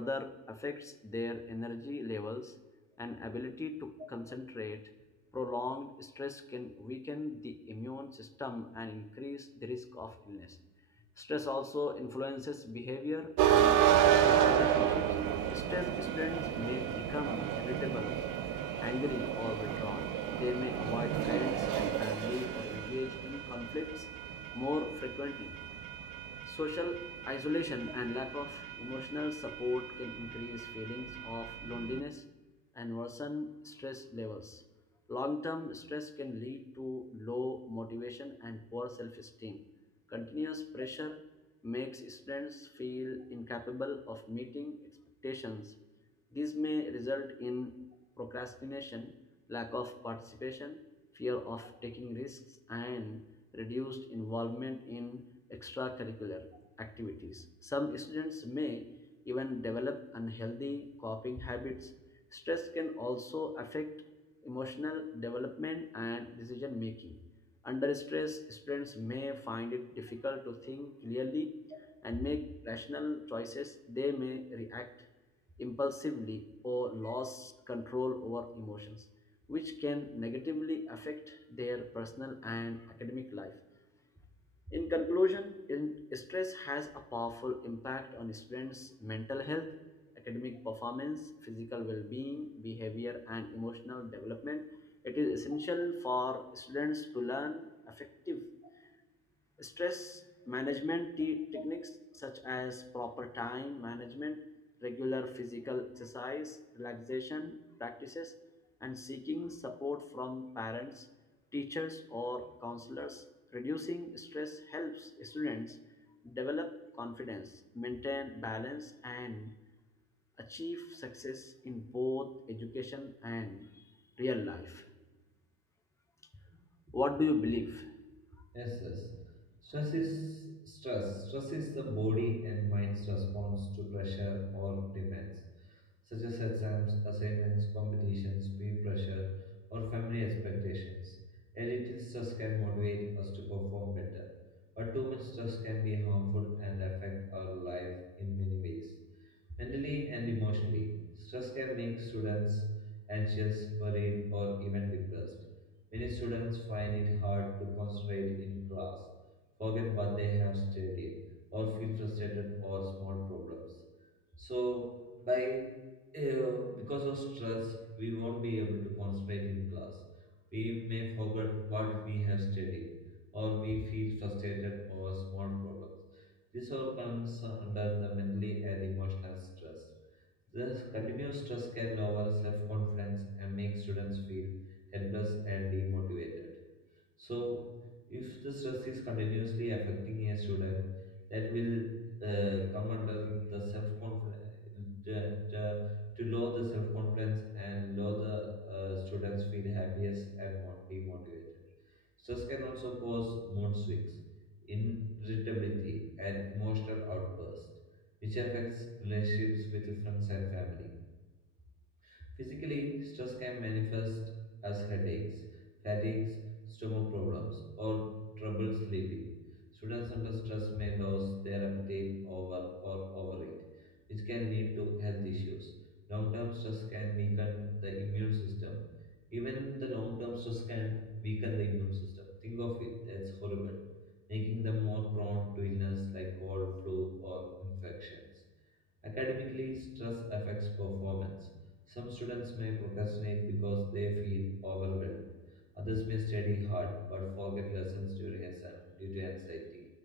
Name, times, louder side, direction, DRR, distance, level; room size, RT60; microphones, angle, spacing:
voice 1, 0.0-2.5 3.0-4.8 5.3-10.6 11.2-13.8 14.2-15.2 15.5-18.2 18.8-24.1 24.5-25.6 26.4-32.2 32.7-34.6 35.1-39.6 40.1-41.2 41.6-44.8 45.2-45.7 46.3-47.7 48.2-49.1 49.5-50.8 51.1-53.2 53.5-55.2 55.5-56.5 56.8-58.9 59.3-61.9 62.3-63.9 64.4-67.2 67.6-71.5 72.0-75.1 75.6-79.1 79.5-83.5 84.7-89.7 90.2-94.7 95.0-98.4 98.8-98.9 99.6-104.4 104.8-108.3 108.8-111.1 111.5-113.2 113.5-115.8 116.2-119.5 120.4-123.8 124.2-124.9 126.9-127.9, left 2 dB, 10° left, 7 dB, 0.9 m, -38 dB
sound 1, 13.4-32.0, right 10 dB, 65° right, 0.9 m, -32 dB
voice 2, 128.5-129.2 129.6-135.8 136.1-139.3 139.7-141.1 141.5-144.3 144.8-148.9 149.6-152.7 153.1-155.4 155.9-159.0 159.6-161.2 161.5-163.7 164.4-165.7 166.1-170.0 170.5-172.9 173.3-176.2 176.5-179.9 180.5-184.6 184.9-186.5 187.2-187.7 188.1-190.9 191.3-201.5 202.2-204.2 204.7-207.7 208.2-210.9 212.0-214.3 214.6-219.4 219.7-225.7 226.1-228.8 229.3-233.8 234.3-238.3 239.0-241.5 241.9-245.2 245.7-249.9, left 1 dB, 25° right, -1 dB, 3.6 m, -36 dB
14.5 x 6.0 x 3.5 m, 1.2 s
supercardioid pair, 85°, 35 cm